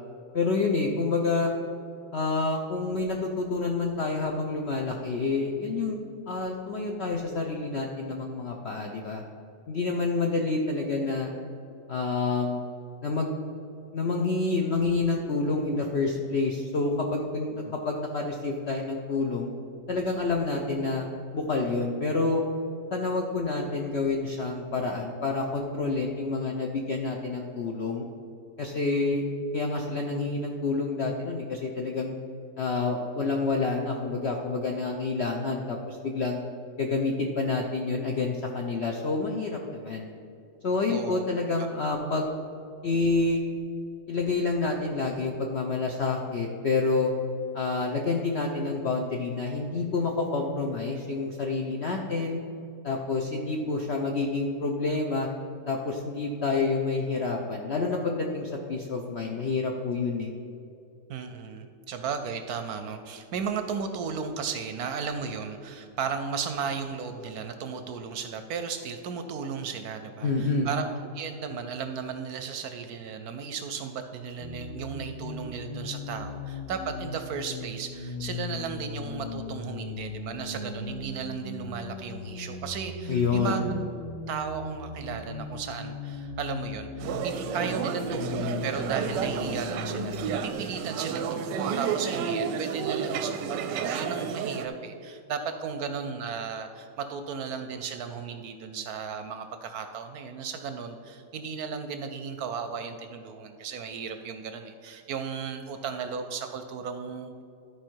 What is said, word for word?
Pero yun, eh, kumbaga, ah, kung may natututunan man tayo habang lumalaki, eh, yun yung, ah, tumayo tayo sa sarili natin namang mga paa, 'di ba? Hindi naman madali talaga na, um, na mag na manghingi manghingi ng tulong in the first place. So, kapag pin kapag naka-receive tayo ng tulong, talagang alam natin na bukal yun. Pero sana wag po natin gawin siyang paraan para kontrolin yung mga nabigyan natin ng tulong. Kasi kaya nga sila nanghingi ng tulong dati no'n, eh, kasi talagang, ah, walang-wala na kumbaga kumbaga nangangailangan tapos biglang gagamitin pa natin 'yun against sa kanila. So, mahirap naman. So, ayun po Oo, talagang, tama. ah, 'pag i ilagay lang natin lagi yung pagmamalasakit pero, ah, lagyan din natin ng boundary na hindi po mako-compromise yung sarili natin, tapos hindi po siya magiging problema, tapos hindi tayo yung mahihirapan. Lalo na pagdating sa peace of mind, mahirap po yun, eh. Mm, sabagay tama 'no. May mga tumutulong kasi na alam mo 'yun, parang masama yung loob nila na tumutulong sila pero still tumutulong sila, 'di ba? Mm. Parang in the end naman alam naman nila sa sarili nila na may isusumbat din nila ni yung naitulong nila dun sa tao. Dapat in the first place, sila na lang din yung matutong humindi, 'di ba? Na sa gano'n hindi na lang din lumalaki yung issue. Kasi may mga Ayun. tao akong kakilala na kung saan, alam mo 'yun, hindi ayaw nilang tumulong pero dahil nahihiya lang sila, pipilitan silang tumulong tapos in the end puwede nilang sumbat. 'Yun ang mahirap, eh. Dapat kung gano'n, ah, matuto na lang din silang humindi do'n sa mga pagkakataon na 'yun, nang sa gano'n hindi na lang din nagiging kawawa yung tinulungan kasi mahirap yung gano'n, eh. Yung utang na loob sa kulturang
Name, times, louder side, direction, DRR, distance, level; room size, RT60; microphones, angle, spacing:
voice 1, 0.3-1.5 2.1-6.0 6.3-9.2 9.7-11.3 11.9-12.6 13.0-13.4 13.9-19.5 19.9-21.1 21.3-22.4 22.9-28.1 28.6-29.2 29.5-32.2 32.6-36.4 36.8-40.1 40.6-42.3 42.8-43.4 44.1-47.1 47.5-52.4 52.8-55.3 55.7-60.3 70.2-70.7 83.1-83.6, left 3 dB, 65° left, 1 dB, 0.6 m, -28 dB
voice 2, 40.9-41.3 41.6-41.7 61.1-83.9 84.3-90.2 90.4-107.4, right 6 dB, 70° right, 7 dB, 1.0 m, -35 dB
sound 1, 74.4-90.5, left 4 dB, 80° left, 1.6 m, -38 dB
sound 2, 87.0-94.7, right 6 dB, 90° right, 1.3 m, -31 dB
12.5 x 4.7 x 4.5 m, 2.6 s
omnidirectional pair, 1.9 m